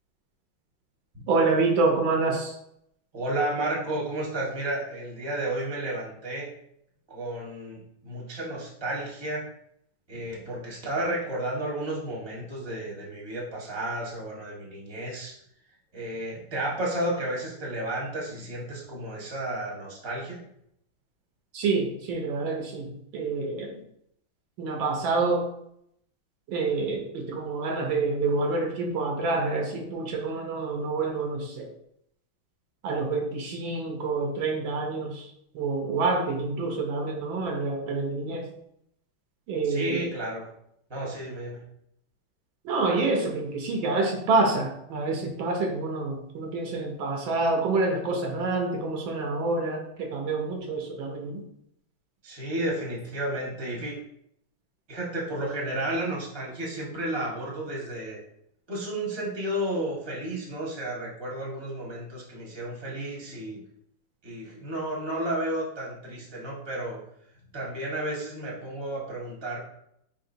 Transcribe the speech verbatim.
Hola Vito, ¿cómo andás? Hola Marco, ¿cómo estás? Mira, el día de hoy me levanté con mucha nostalgia eh, porque estaba recordando algunos momentos de, de mi vida pasada, o sea, bueno, de mi niñez. Eh, ¿te ha pasado que a veces te levantas y sientes como esa nostalgia? Sí, sí, la verdad que sí. Eh, me ha pasado, eh, viste, como ganas de, de volver el tiempo atrás, de decir, pucha, ¿cómo no, no vuelvo, no sé, a los veinticinco, treinta años, o, o antes incluso también, ¿no? A la, a la niñez. Sí, Eh, claro. No, sí, dime, dime. no, y eso, que, que sí, que a veces pasa, a veces pasa que uno, que uno piensa en el pasado, cómo eran las cosas antes, cómo son ahora, que ha cambiado mucho eso también, ¿no? Sí, definitivamente. Y fí- fíjate, por lo general la nostalgia siempre la abordo desde, pues, un sentido feliz, ¿no? O sea, recuerdo algunos momentos que me hicieron feliz y y no, no la veo tan triste, ¿no? Pero también a veces me pongo a preguntar,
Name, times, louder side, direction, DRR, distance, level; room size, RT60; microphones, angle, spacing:
voice 1, 1.3-2.5 21.5-23.7 24.6-25.5 26.5-31.7 32.8-35.3 35.5-38.5 39.5-40.1 42.6-51.4, right 3 dB, 75° right, 2 dB, 1.4 m, -27 dB
voice 2, 3.1-6.5 7.1-9.4 10.1-15.4 15.9-20.4 39.6-40.5 40.9-41.6 52.2-53.9 54.9-58.2 58.7-63.6 64.2-67.0 67.5-69.6, right 1 dB, 15° right, -4 dB, 0.9 m, -32 dB
4.8 x 3.8 x 2.6 m, 0.74 s
omnidirectional pair, 2.2 m